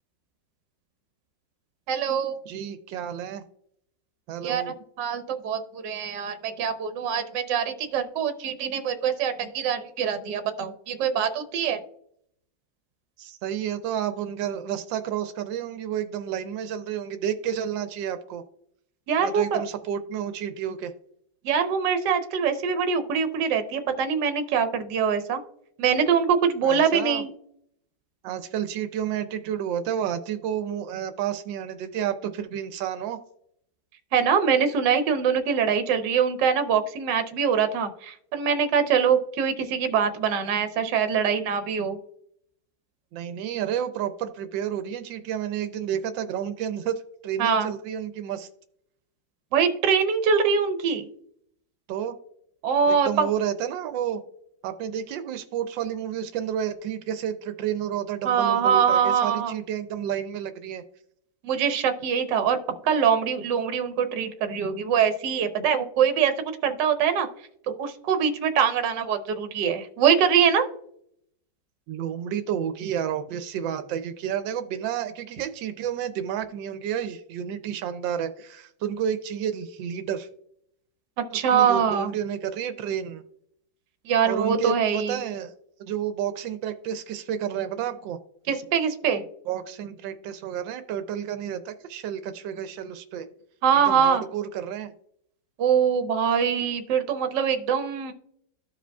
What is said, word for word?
Hello. जी, क्या हाल है? Hello. यार, हाल तो बहुत बुरे हैं यार। मैं क्या बोलूं, आज मैं जा रही थी घर को, चींटी ने मेरे को ऐसे अटंगी डाल के गिरा दिया। बताओ, ये कोई बात होती है? सही है, तो आप उनका रास्ता क्रॉस कर रही होंगी, वो एकदम लाइन में चल रही होंगी, देख के चलना चाहिए आपको। यार मैं तो वो प... एकदम सपोर्ट में हूँ चींटियों के। यार वो मेरे से आजकल वैसे भी बड़ी उकड़ी उकड़ी रहती है। पता नहीं मैंने क्या कर दिया हो ऐसा। मैंने तो उनको कुछ बोला भी ऐसा नहीं। आजकल चींटियों में एटीट्यूड होता है, वो हाथी को मुंह- अ, पास नहीं आने देती। आप तो फिर भी इंसान हो। है ना, मैंने सुना है कि उन दोनों की लड़ाई चल रही है। उनका है ना बॉक्सिंग मैच भी हो रहा था। पर मैंने कहा चलो, क्यों ही किसी की बात बनाना है, ऐसा शायद लड़ाई ना भी हो। नहीं नहीं, अरे वो प्रॉपर प्रिपेयर हो रही है चींटियां। मैंने एक दिन देखा था ग्राउंड के अंदर ट्रेनिंग हाँ, चल रही है उनकी मस्त। वही ट्रेनिंग चल रही है उनकी। तो और एकदम पक वो रहता है ना वो। आपने देखी है कोई स्पोर्ट्स वाली मूवी, उसके अंदर वो एथलीट कैसे ट्रेन हो रहा होता है, डंबल हाँ वंबल हाँ उठा हाँ के, हाँ सारी हाँ। चींटियां एकदम लाइन में लग रही हैं। मुझे शक यही था, और पक्का लोमड़ी लोमड़ी उनको ट्रीट कर रही होगी। वो ऐसी ही है, पता है, वो कोई भी ऐसे कुछ करता होता है ना, तो उसको बीच में टांग अड़ाना बहुत जरूरी है। वही कर रही है ना। लोमड़ी तो होगी यार, ऑब्वियस सी बात है, क्योंकि यार देखो बिना, क्योंकि क्या चींटियों में दिमाग नहीं है उनकी यार। यूनिटी शानदार है, तो उनको एक चाहिए लीडर। तो अच्छा। अपनी यो- लोमड़ी उन्हें कर रही है ट्रेन। यार और वो उनके तो है ही। पता है, जो वो बॉक्सिंग प्रैक्टिस किस पे कर रहे हैं पता है आपको? किस पे किस पे? बॉक्सिंग प्रैक्टिस वो कर रहे हैं, टर्टल का नहीं रहता क्या शेल, कछुए का शेल, उस पे हाँ एकदम हाँ। हार्डकोर कर रहे हैं। ओ भाई, फिर तो मतलब एकदम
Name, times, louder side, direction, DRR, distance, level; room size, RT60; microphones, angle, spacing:
voice 1, 1.9-2.4 4.4-11.8 19.1-19.6 21.4-25.4 25.8-27.3 34.1-42.0 47.4-47.7 49.5-51.1 52.6-53.3 58.2-59.5 61.4-62.6 62.8-66.3 66.6-67.3 67.8-70.6 81.3-82.1 84.0-85.1 88.5-89.2 93.6-94.2 95.6-98.1, right 7 dB, 75° right, 9 dB, 1.4 m, -23 dB
voice 2, 2.5-3.4 4.3-4.7 13.2-18.4 19.2-20.9 26.6-27.2 28.2-33.2 43.1-48.5 51.9-52.2 52.9-54.2 54.6-60.8 71.9-80.3 81.3-83.2 84.2-85.5 85.8-88.2 89.5-93.3 93.9-94.9, right 9 dB, 90° right, 10 dB, 1.3 m, -30 dB
13.5 x 4.9 x 2.3 m, 0.69 s
omnidirectional pair, 2.0 m